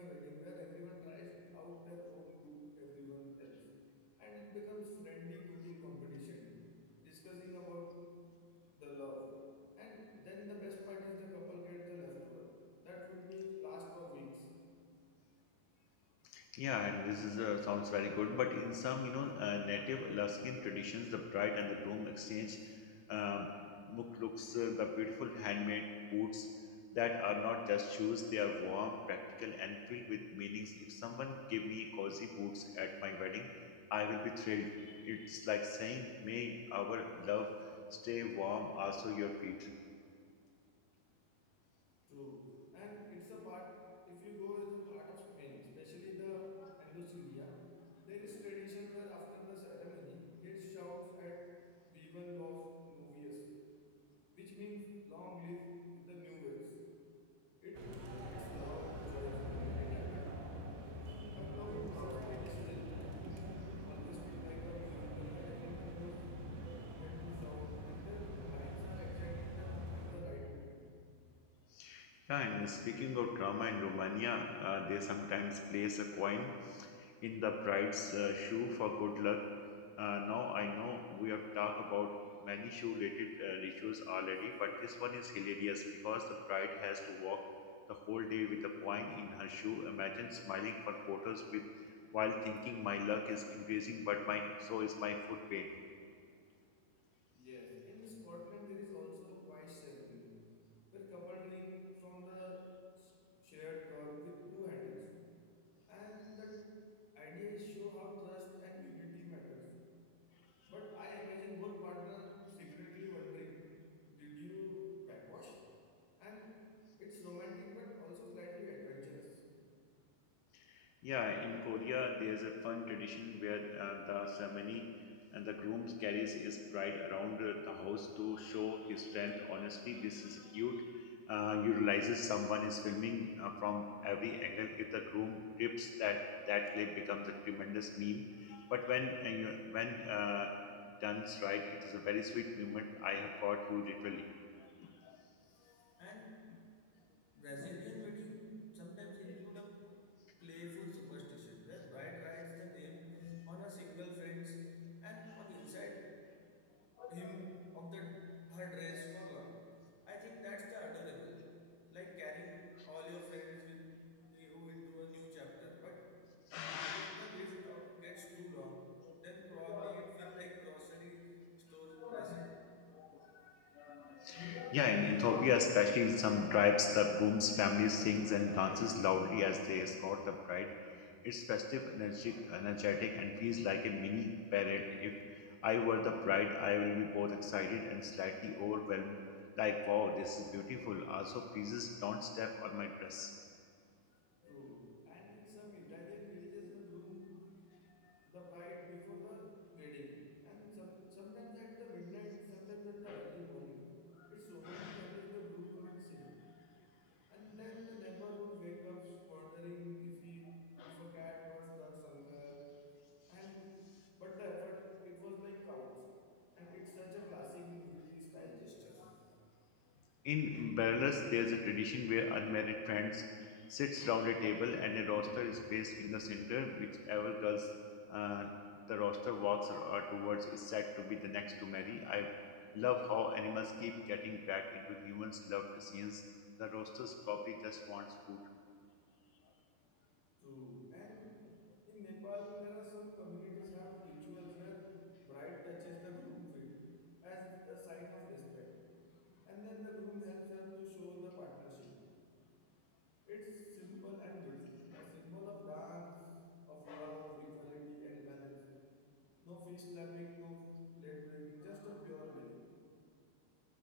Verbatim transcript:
wedding where everyone tries it out their own to everyone else, and it becomes friendly cooking competition, discussing about the love. And then the best part is the couple get the leftover. That would be last for weeks. Yeah, and this is uh, sounds very good. But in some, you know, uh, native Alaskan traditions, the bride and the groom exchange um, book looks uh, the beautiful handmade boots that are not just shoes; they are warm, practical, and filled with meanings. If someone give me cozy boots at my wedding, I will be thrilled. It's like saying, "May our love stay warm, also your feet." True. And it's a part, if you go to the part of Spain, especially the Andalusia, there is tradition where after the ceremony, kids shouts at Vivan los Novios, which means long live the new ways. It it's love, joy, and happiness. A couple of hours later still always feel like a miracle where everyone knows when to shout and their minds are exactly the, in the right mood. Yeah, and speaking of drama in Romania, uh, they sometimes place a coin in the bride's uh, shoe for good luck. Uh, now I know we have talked about many shoe-related uh, rituals already, but this one is hilarious because the bride has to walk the whole day with a coin in her shoe. Imagine smiling for photos with while thinking my luck is increasing, but my so is my foot pain. Yes, in Scotland there is also the white ceremony, where couple drink from the s- shared cup with two handles, and the idea is show how trust and unity matters. But I imagine both partners secretly wondering, did you backwash? And it's romantic but also slightly adventurous. Yeah, in Korea, there's a fun tradition where uh, the ceremony and the groom carries his bride around uh, the house to show his strength. Honestly, this is cute. Uh, you realizes someone is filming uh, from every angle. If the groom trips, that that clip becomes a tremendous meme. But when uh, you, when uh, done right, it is a very sweet moment. I have got you literally. And Brazilian wedding sometimes include a playful superstition where bride writes the name on a single fence and on inside him of the her dress for luck. I think that's the adorable, like carrying all your friends with you into a new chapter. But if the list uh, gets too long, then probably it feel like grocery store present. Yeah, in Ethiopia, especially in some tribes, the groom's family sings and dances loudly as they escort the bride. It's festive, energetic, energetic, and feels like a mini parade. If I were the bride, I will be both excited and slightly overwhelmed. Like, wow, this is beautiful. Also, please don't step on my dress. True. And in some Italian villages, the groom, the bride before the wedding, and some, sometimes at the midnight, sometimes at the early morning. It's romantic unless the groom quits singing. And then the neighborhood wake up wondering if he if a cat got stuck somewhere. And but the effort it was like counts. And it's such a classic movie style gesture. In Belarus, there's a tradition where unmarried friends sits round a table and a roster is placed in the center. Whichever girls uh, the roster walks uh, towards is said to be the next to marry. I love how animals keep getting back into humans' love scenes. The rosters probably just wants food. True. And in Nepal, there are some communities have rituals where bride touches the groom feet as a sign of respect. And then the groom helps her to show the partnership. It's simple and beautiful. A symbol of dance, of love, equality, and balance. No fist slapping, no plate breaking, just a pure living.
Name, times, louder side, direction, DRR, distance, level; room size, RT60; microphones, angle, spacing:
voice 1, 0.0-3.6 4.2-6.6 7.0-8.0 8.7-9.3 9.8-14.5 22.6-22.7 42.1-47.7 48.0-51.5 51.9-53.5 54.2-56.8 57.6-58.0 58.3-60.5 61.3-66.4 67.0-70.9 97.3-100.4 100.9-103.1 103.4-105.2 105.9-106.7 107.1-109.8 110.7-113.7 114.1-115.6 116.2-116.6 117.0-119.4 146.0-146.4 147.3-149.9 150.4-156.1 157.1-159.6 160.1-161.5 161.9-164.0 164.3-166.2 166.9-171.4 171.7-172.5 194.5-197.4 198.2-203.9 204.3-206.4 207.3-212.7 213.3-213.7 214.2-216.0 216.5-219.1 225.1-225.4 239.2-239.5 240.4-241.5 241.9-246.8 247.2-248.8 249.5-252.2 253.3-256.4 256.7-258.7 259.4-262.5, left 3 dB, 50° left, -2 dB, 3.2 m, -50 dB
voice 2, 16.2-23.6 23.9-26.5 26.9-33.5 33.9-39.7 71.7-79.7 80.0-87.5 87.9-95.8 110.6-110.7 120.5-140.6 141.0-145.2 145.6-145.7 153.2-153.4 157.0-157.3 166.5-167.3 169.7-170.4 172.0-172.5 172.9-189.1 189.6-193.4 194.4-194.5 198.0-198.1 203.1-203.2 204.2-204.3 204.7-205.1 206.2-206.3 210.8-211.0 219.0-219.1 220.2-227.8 228.1-228.5 228.9-232.5 232.7-236.2 236.6-238.4 256.9-257.1, left 7 dB, 85° left, 5 dB, 2.7 m, -38 dB
sound 1, 57.7-70.1, equal, 65° right, 3.5 m, -45 dB
17.5 x 6.7 x 7.8 m, 2.2 s
omnidirectional pair, 5.9 m